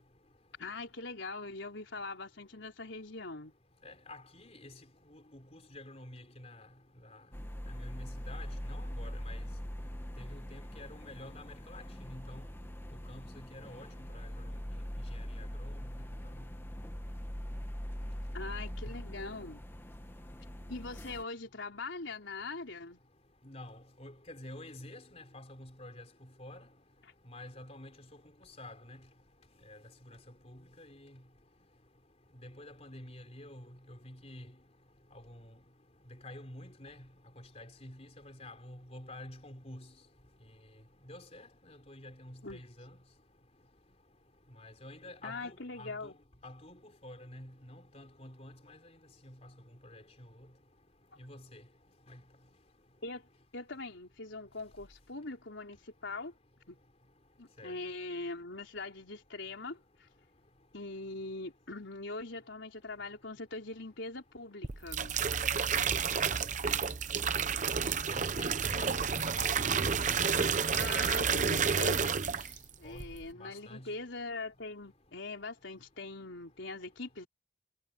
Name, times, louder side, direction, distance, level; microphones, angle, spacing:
voice 1, 0.6-3.5 18.3-19.6 20.7-23.0 42.4-42.6 45.2-46.1 53.0-53.3 53.5-56.3 56.7-56.8 57.4-60.1 60.7-65.2 70.7-77.3, left 3 dB, 75° left, 3.9 m, -42 dB
voice 2, 3.8-4.8 5.1-6.7 7.0-7.2 7.7-9.4 10.2-12.5 13.1-14.3 15.1-15.9 18.9-19.0 23.4-26.0 26.4-26.7 27.3-27.9 28.6-29.0 29.6-29.8 30.1-30.2 30.4-31.2 32.4-34.5 35.1-35.6 36.1-37.1 37.4-39.9 41.1-42.9 44.6-46.1 46.4-48.8 49.2-49.5 49.8-50.3 51.2-51.6 52.1-52.2 57.6-57.7 65.9-66.1 66.4-66.5 68.1-68.5 68.8-69.6 72.8-73.1 73.4-73.9, left 1 dB, 35° left, 3.9 m, -49 dB
sound 1, 7.3-21.2, equal, 10° left, 1.1 m, -42 dB
sound 2, 64.6-72.6 72.9-73.3, right 6 dB, 40° right, 0.8 m, -30 dB
head